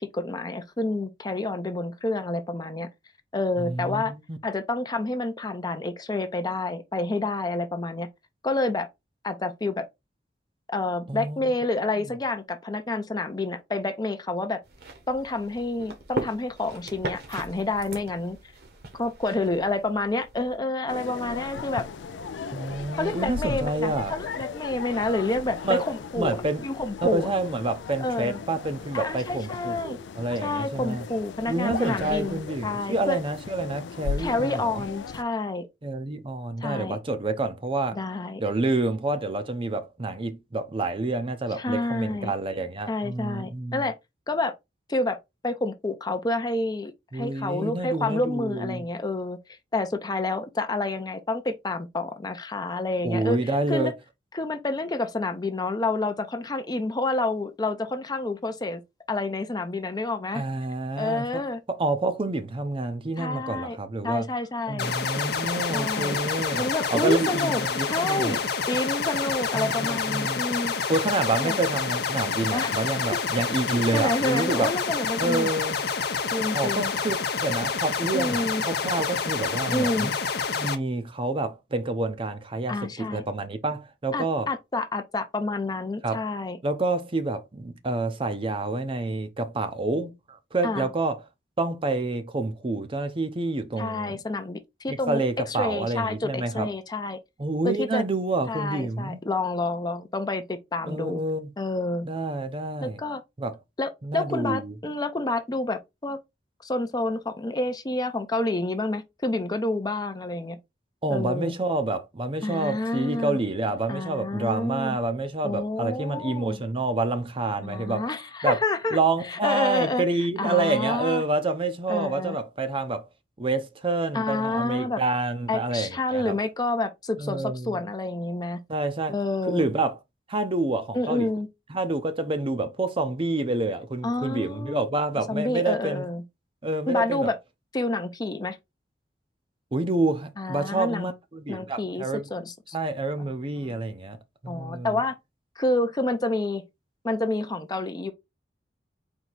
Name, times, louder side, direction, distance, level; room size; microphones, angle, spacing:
voice 1, 0.0-2.9 3.3-4.1 4.4-8.1 8.4-8.9 9.2-9.8 10.7-14.6 15.1-18.4 18.9-21.9 23.0-26.4 26.6-27.3 28.0-28.4 28.9-30.0 30.4-33.2 34.2-35.7 36.6-37.0 37.9-38.4 41.5-42.3 42.9-43.9 44.3-44.5 44.9-45.2 45.4-49.4 49.7-53.9 54.3-58.8 59.1-60.4 61.0-61.6 63.2-63.8 64.0-64.9 65.7-66.2 66.6-67.6 67.9-68.4 68.7-70.8 71.4-71.6 72.5-72.9 73.9-75.5 76.3-76.9 78.1-78.6 79.7-80.1 82.7-83.2 84.1-86.6 90.6-90.9 93.8-97.2 97.6-98.0 98.5-101.2 101.6-102.1 102.8-103.2 103.8-106.2 106.6-110.6 111.1-111.5 112.4-113.4 113.9-115.0 115.4-116.6 117.6-119.0 119.2-121.2 121.9-122.4 124.1-125.0 125.5-128.6 129.1-129.7 130.9-131.5 134.0-134.8 135.3-136.2 136.9-137.4 137.7-138.6 140.4-141.1 141.5-142.0 142.3-142.8 143.2-143.3 143.6-143.8 144.5-145.1 145.6-146.6 147.0-148.1, left 2 dB, 25° left, 0.5 m, -28 dB
voice 2, 3.6-4.4 11.1-11.5 12.0-12.1 22.5-24.1 25.6-25.9 26.2-26.6 27.0-31.1 31.5-34.8 35.8-38.0 38.4-43.8 47.1-48.8 53.0-53.9 60.3-61.4 61.7-64.3 64.7-68.4 69.5-70.4 70.9-74.7 75.2-75.8 76.5-80.1 80.6-84.5 86.0-86.2 86.6-91.2 91.6-94.2 94.9-96.7 97.4-99.2 100.8-101.5 102.0-103.0 103.4-103.5 104.0-104.7 111.0-118.0 118.4-118.6 118.9-123.1 123.4-126.3 127.2-127.8 128.7-129.1 129.5-130.0 130.3-131.3 131.7-136.0 136.6-137.3 139.7-142.3 142.7-144.2 144.4-145.0, right 2 dB, 30° right, 0.6 m, -28 dB
sound 1, 14.6-20.6, right 2 dB, 60° right, 1.1 m, -38 dB
sound 2, 20.9-35.2, left 6 dB, 80° left, 0.4 m, -37 dB
sound 3, 64.8-80.8, left 5 dB, 60° left, 0.8 m, -28 dB
4.5 x 2.7 x 4.0 m
head